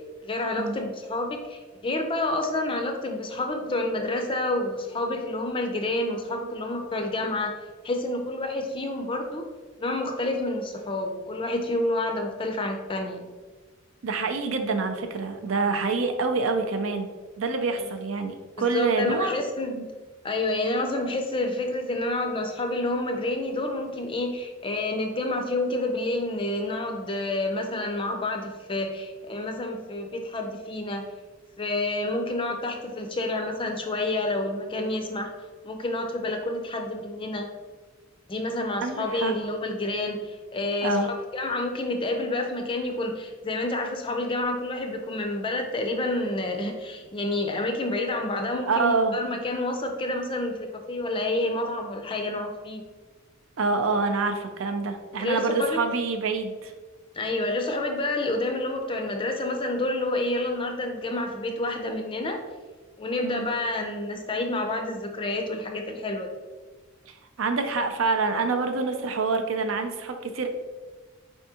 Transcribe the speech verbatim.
غير علاقتك بصحابك، غير بقى اصلا علاقتك بصحابك بتوع المدرسة وصحابك اللي هم الجيران وصحابك اللي هم بتوع الجامعة. تحس ان كل واحد فيهم برضو نوع مختلف من الصحاب، كل واحد فيهم له قعدة مختلفة عن التانية. ده حقيقي جدا على فكرة، ده حقيقي قوي قوي كمان، ده اللي بيحصل يعني بالظبط كل انا نوع. بحس إن- ايوه يعني انا مثلا بحس فكره ان انا اقعد مع اصحابي اللي هم جيراني دول ممكن ايه، آه نتجمع في يوم كده بالليل، ن- نقعد آه مثلا مع بعض في آه مثلا في بيت حد فينا، في ممكن نقعد تحت في الشارع مثلا شويه لو المكان يسمح، ممكن نقعد في بلكونه حد مننا. دي مثلا مع عندك اصحابي اللي حق. هم الجيران. آه، صحاب اه. الجامعه ممكن نتقابل بقى في مكان يكون زي ما انت عارفه، صحاب الجامعه كل واحد بيكون من بلد تقريبا آه، يعني اماكن بعيده عن بعضها، ممكن نختار اه. مكان وسط كده مثلا في كافيه ولا اي مطعم ولا حاجه نقعد فيه. اه. اه انا عارفة الكلام ده، احنا غير انا برضو صحابك، صحابي بعيد. ايوه غير صحابك بقى اللي قدام اللي هم بتوع المدرسه مثلا، دول اللي هو ايه، يلا النهارده نتجمع في بيت واحده مننا ونبدا بقى نستعيد مع بعض الذكريات والحاجات الحلوه دي. عندك حق فعلا، انا برضو نفس الحوار كده، انا عندي صحاب كتير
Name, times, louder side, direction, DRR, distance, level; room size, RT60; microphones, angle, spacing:
voice 1, 0.2-7.5 7.8-9.4 9.8-13.2 17.8-17.9 18.6-19.7 20.2-31.0 31.6-35.3 35.6-37.5 38.3-52.8 55.2-55.8 57.1-62.4 63.0-66.4, left 2 dB, 25° left, 3 dB, 0.4 m, -29 dB
voice 2, 14.0-17.1 17.4-19.4 19.7-19.9 38.8-39.3 40.8-41.1 48.7-49.1 53.6-56.7 63.2-63.5 67.1-70.5, right 4 dB, 75° right, 7 dB, 0.5 m, -26 dB
4.3 x 3.5 x 2.8 m, 1.3 s
head